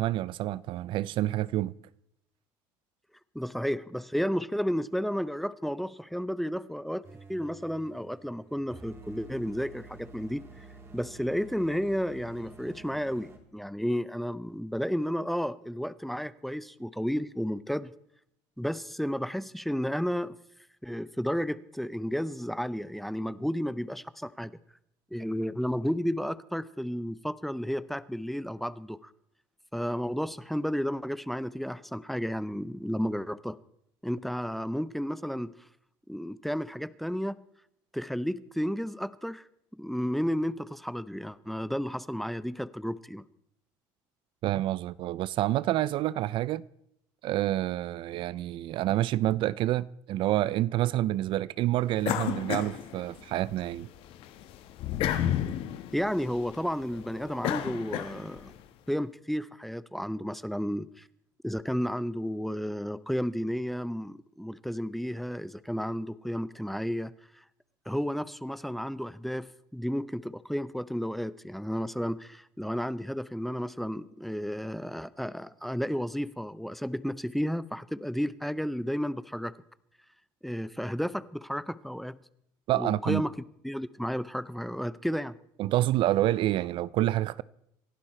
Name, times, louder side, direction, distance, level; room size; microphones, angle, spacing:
voice 1, 0.0-1.7 44.4-46.6 47.2-53.9 82.7-83.2 85.6-87.4, right 14 dB, 55° right, 0.5 m, -28 dB
voice 2, 3.3-7.0 7.3-10.4 10.9-17.9 18.6-20.4 20.8-24.5 25.1-29.1 29.7-33.6 34.0-35.6 36.1-37.4 37.9-39.4 39.8-43.2 55.9-58.5 58.9-61.1 61.4-67.1 67.9-79.5 80.4-82.2 82.7-83.3 83.6-85.3, equal, ahead, 0.6 m, -32 dB
sound 1, 7.0-13.4, right 3 dB, 30° right, 3.6 m, -50 dB
sound 2, 52.0-53.6 54.0-58.6, left 11 dB, 65° left, 1.5 m, -32 dB
27.0 x 11.5 x 4.4 m
cardioid pair, 120°, 10 cm